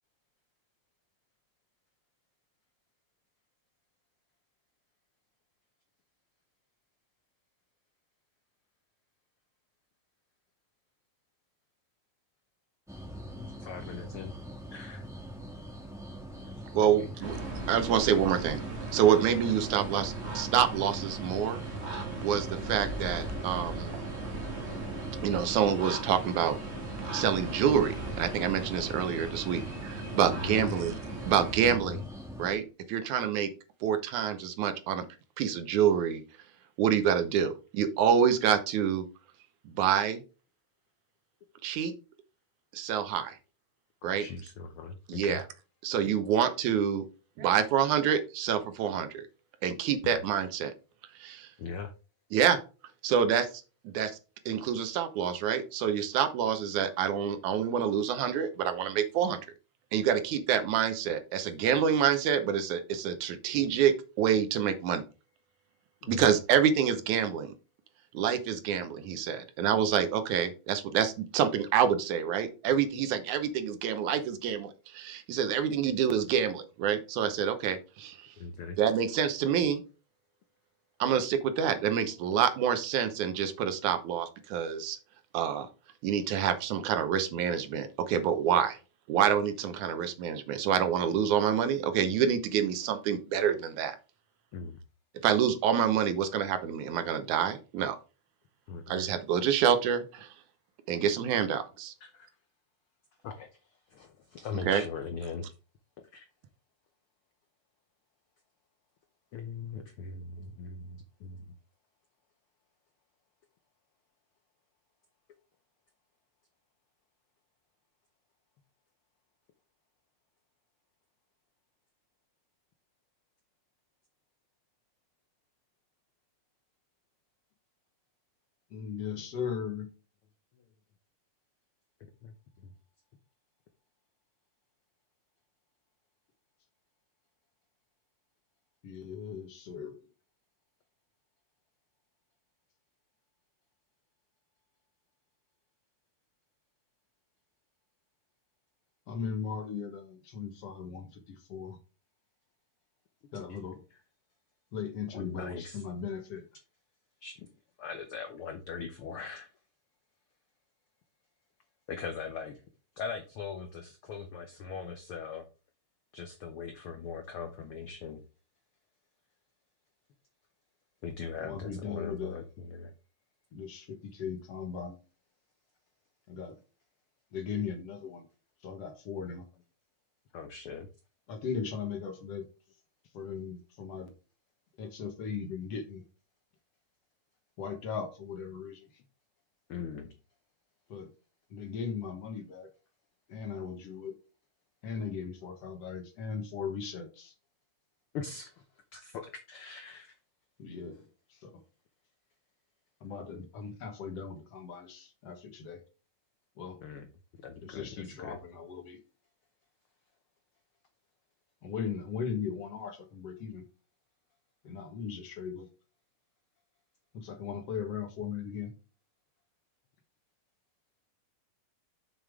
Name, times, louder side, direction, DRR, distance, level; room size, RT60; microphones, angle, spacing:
sound 1, 12.9-32.5, equal, ahead, 2.0 m, -43 dB
voice 1, 13.4-14.3 14.7-15.0 16.8-17.1 30.2-30.8 31.7-32.0 44.0-45.4 50.0-50.1 51.6-51.9 66.0-66.2 78.4-78.8 94.5-94.8 98.7-99.1 102.0-102.3 103.2-103.5 104.3-105.5 106.1-106.2 109.3-111.4 132.2-132.3 132.6-132.7 155.1-155.8 157.2-157.4 157.8-159.5 161.9-162.6 163.0-165.5 166.1-168.2 171.0-172.9 180.3-180.9 189.7-190.1 198.1-198.5 198.9-200.1 206.8-207.1 207.4-208.4, left 5 dB, 75° left, 7 dB, 1.2 m, -40 dB
voice 2, 16.7-17.4 17.7-18.6 18.9-21.6 22.2-23.9 25.2-26.6 27.1-31.0 31.3-32.1 32.4-33.5 33.8-35.1 35.4-36.2 36.8-39.1 39.7-40.2 41.6-41.9 42.7-43.4 44.0-44.3 45.1-45.4 45.8-47.1 47.4-49.2 49.6-50.7 51.2-51.5 52.3-52.6 53.0-53.5 53.8-54.1 54.5-59.4 59.9-65.0 66.1-67.5 68.1-78.3 78.8-79.8 81.0-85.0 85.3-85.7 86.0-88.8 89.1-94.0 95.2-98.0 98.9-100.3 100.9-101.9 104.7-104.8, right 8 dB, 75° right, 10 dB, 2.3 m, -27 dB
sound 2, 17.2-31.7, right 3 dB, 25° right, 1.6 m, -38 dB
voice 3, 128.7-129.9 138.8-140.1 149.1-151.8 153.3-153.8 154.7-156.4 171.4-172.4 173.5-175.0 176.3-176.6 177.3-178.2 178.6-179.5 181.3-182.5 183.1-184.1 184.8-186.0 187.6-188.9 190.9-191.1 191.5-192.7 193.3-194.1 194.8-197.3 200.6-201.6 203.0-205.8 206.6-206.8 207.6-209.0 211.6-213.6 214.6-215.7 217.1-218.7, left 6 dB, 60° left, 5 dB, 2.2 m, -38 dB
7.1 x 6.9 x 3.6 m, 0.32 s
omnidirectional pair, 3.5 m